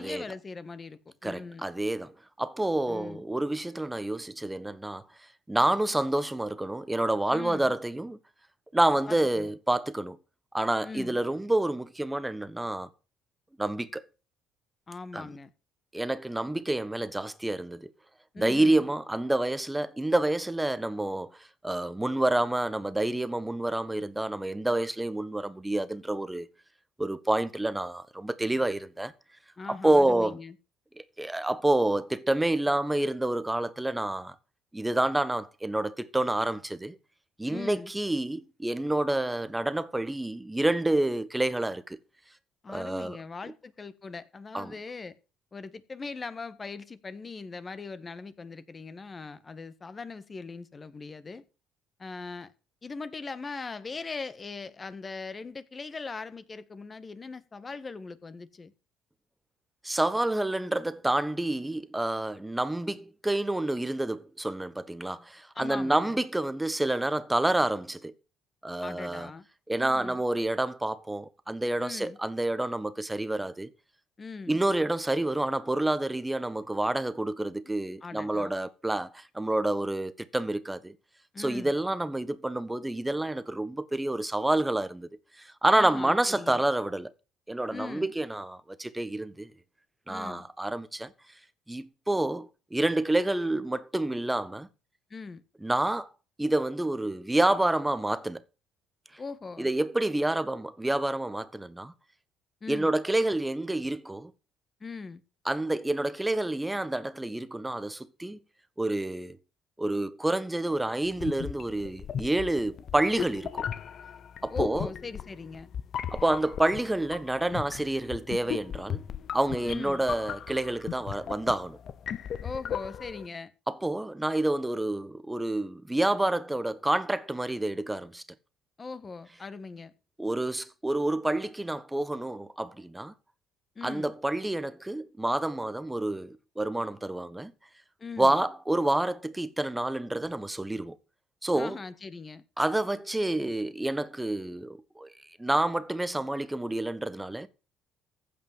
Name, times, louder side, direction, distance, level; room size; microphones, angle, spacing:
voice 1, 0.0-1.7 2.9-3.2 7.3-7.7 9.1-9.5 10.8-11.2 14.9-15.5 18.3-18.8 29.6-30.5 37.5-37.9 42.6-45.1 45.5-51.4 52.0-52.5 52.8-58.7 65.5-66.2 68.8-69.5 69.8-70.2 71.8-72.2 74.2-74.6 78.0-78.5 81.3-81.7 85.7-86.6 87.7-88.1 90.1-90.4 95.1-95.4 99.2-99.7 102.6-102.9 104.8-105.2 114.5-115.7 119.6-120.0 122.4-123.5 128.8-129.9 133.7-134.1 138.0-138.3 141.5-142.4, left 4 dB, 30° left, 1.6 m, -40 dB
voice 2, 1.2-5.0 5.5-8.2 8.7-10.2 10.5-12.9 13.6-14.0 15.1-15.3 15.9-17.9 18.4-26.5 27.0-29.1 29.7-30.4 31.0-34.3 34.7-37.0 37.4-42.0 42.7-43.2 44.5-44.7 59.8-68.1 68.6-69.3 69.7-73.7 74.5-80.9 81.4-85.1 85.4-87.1 87.5-89.5 90.1-91.1 91.7-94.7 95.6-96.1 96.4-98.4 99.6-101.9 102.7-104.3 105.4-108.4 108.8-109.4 109.8-113.6 114.4-114.9 116.1-119.0 119.3-121.8 123.7-128.2 130.2-133.1 133.8-137.5 138.2-141.0 141.4-141.8 142.6-145.1 145.4-147.5, right 1 dB, 10° right, 1.4 m, -28 dB
sound 1, 111.1-123.3, left 8 dB, 55° left, 0.9 m, -36 dB
15.5 x 5.5 x 7.2 m
supercardioid pair, 70°, 0 cm